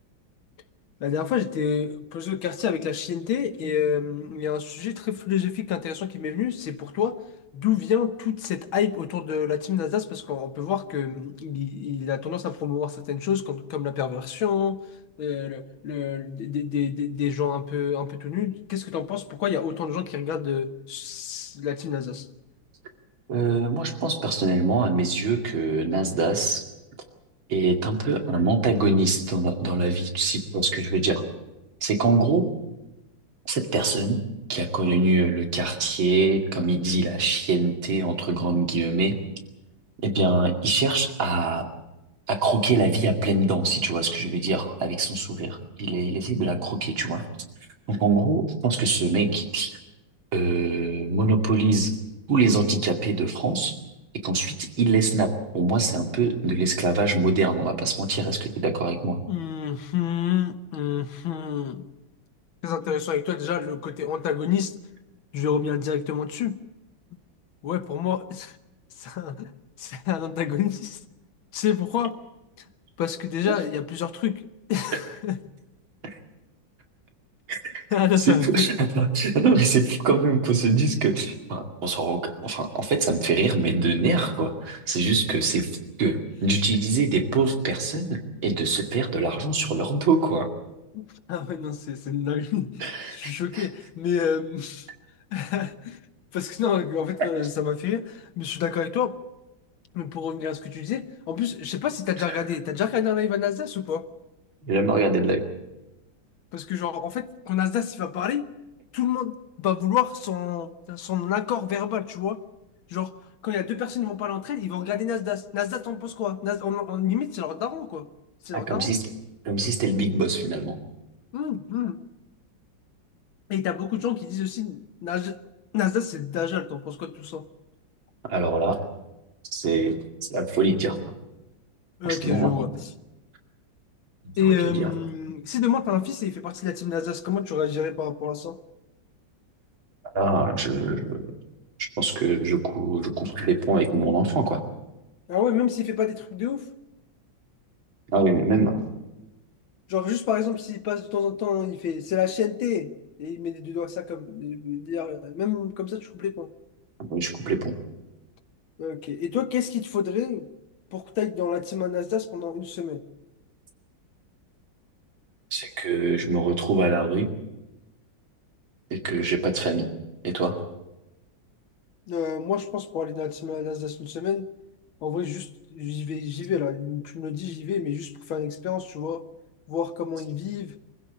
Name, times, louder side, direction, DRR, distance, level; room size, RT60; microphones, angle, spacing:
voice 1, 1.0-7.2 7.5-14.8 15.2-22.3 59.3-61.9 62.6-64.8 65.3-66.6 67.6-68.5 69.0-69.5 69.8-71.0 71.5-72.1 73.0-74.4 74.7-75.4 77.9-78.7 90.9-94.9 95.3-96.0 96.3-99.1 99.9-104.1 106.5-108.4 108.9-112.4 112.9-113.1 113.4-118.1 118.5-119.0 121.3-122.0 123.5-125.4 125.7-127.5 132.0-132.7 134.4-138.6 145.3-146.7 149.9-152.9 153.2-156.5 158.8-160.5 160.9-163.0 172.1-174.5 175.0-179.2 179.7-180.7, left 9 dB, 90° left, 11 dB, 1.9 m, -28 dB
voice 2, 23.3-26.6 27.5-31.2 31.8-32.5 33.5-34.2 34.5-39.2 40.0-41.6 42.3-47.2 47.9-49.8 50.3-51.9 52.3-53.8 54.2-59.2 77.5-77.9 78.2-85.7 86.0-90.5 92.8-93.7 102.3-102.4 104.6-105.4 118.5-119.0 119.4-120.8 128.3-128.8 129.5-130.0 130.3-131.0 132.0-132.6 134.2-134.9 140.1-141.2 142.0-144.6 148.1-148.8 157.0-157.7 165.5-167.3 168.9-169.9 170.2-170.6, right 3 dB, 85° right, 4 dB, 3.2 m, -24 dB
24.5 x 15.5 x 8.6 m, 0.99 s
omnidirectional pair, 2.1 m